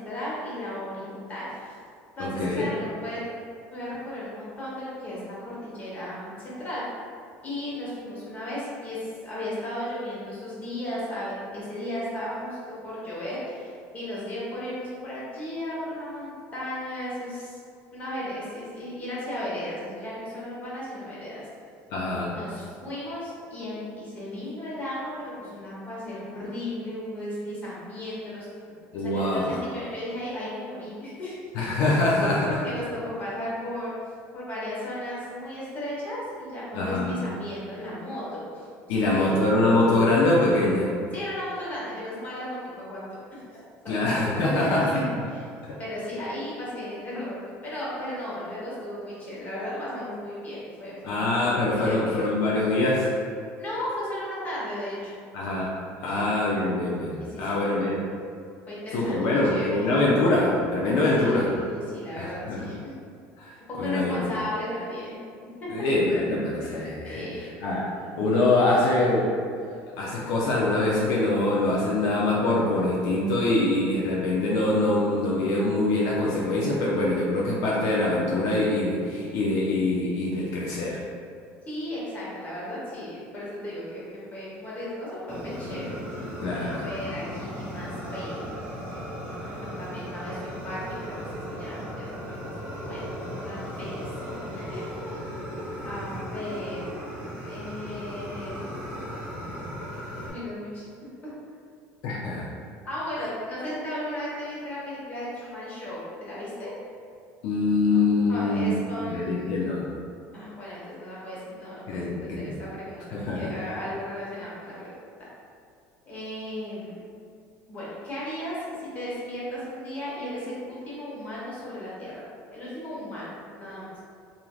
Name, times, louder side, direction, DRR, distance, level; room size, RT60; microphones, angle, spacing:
voice 1, 0.0-1.7 2.2-3.2 3.7-6.8 7.4-17.6 17.9-21.5 22.3-25.1 25.4-28.5 28.9-31.3 32.2-32.3 32.6-33.9 34.3-39.4 41.1-45.4 45.8-47.4 47.6-51.3 51.7-52.2 53.6-55.1 56.1-56.3 57.2-57.9 58.7-59.2 59.4-59.9 61.1-62.9 63.8-65.1 65.6-65.7 66.5-66.7 67.0-67.5 81.7-84.0 84.3-88.7 89.4-92.2 92.4-92.5 92.8-93.1 93.4-94.9 95.4-96.8 97.5-98.7 100.3-100.8 101.2-101.3 102.8-106.7 108.3-109.6 110.3-114.8 116.1-117.0 117.7-122.1 122.5-124.0, left 1 dB, 30° left, -8 dB, 1.0 m, -35 dB
voice 2, 2.2-2.6 21.9-22.4 28.9-29.6 31.6-32.5 36.7-37.2 38.9-40.9 43.9-44.8 45.6-45.8 51.0-53.1 55.3-55.7 56.0-58.0 58.9-61.5 62.2-62.7 63.4-64.3 65.7-67.3 67.6-67.9 68.1-69.3 70.0-81.0 86.4-86.9 102.0-102.5 107.4-108.7 109.1-109.8 111.9-112.5 113.1-113.5, left 2 dB, 75° left, -5 dB, 0.4 m, -24 dB
Fire, 85.3-100.3, equal, 50° right, 1.1 m, -36 dB
3.2 x 2.4 x 2.3 m, 2.3 s
cardioid pair, 130°, 5 cm